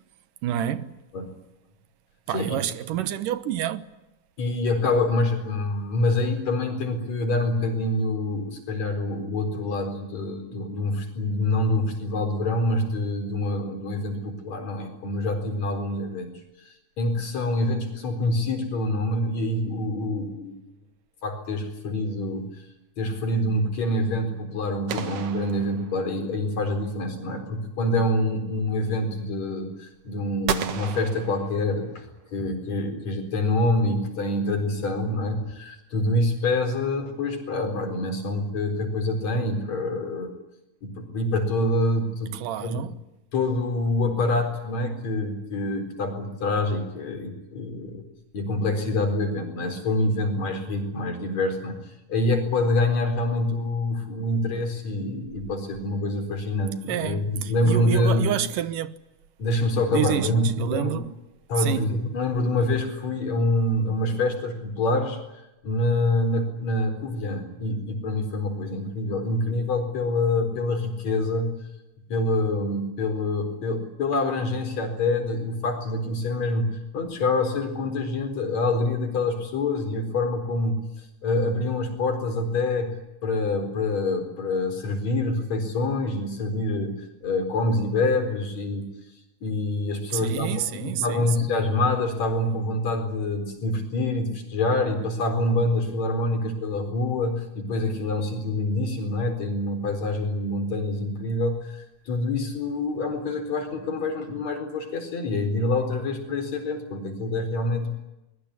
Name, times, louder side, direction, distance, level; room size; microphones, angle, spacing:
voice 1, 0.4-1.0 2.3-3.9 42.3-43.0 56.9-59.0 59.9-61.1 61.6-61.9 90.1-91.5, right 11 dB, 75° right, 2.7 m, -28 dB
voice 2, 4.4-16.3 16.7-20.5 21.2-22.5 23.0-40.4 40.8-42.4 42.6-42.8 43.3-48.1 48.3-58.4 59.4-61.0 61.5-65.2 65.6-71.5 72.1-83.0 83.2-88.9 89.4-107.9, left 2 dB, 55° left, 5.5 m, -26 dB
sound 1, 24.9-26.3 30.5-32.1, right 8 dB, 55° right, 2.3 m, -33 dB
23.5 x 21.5 x 9.9 m
omnidirectional pair, 3.8 m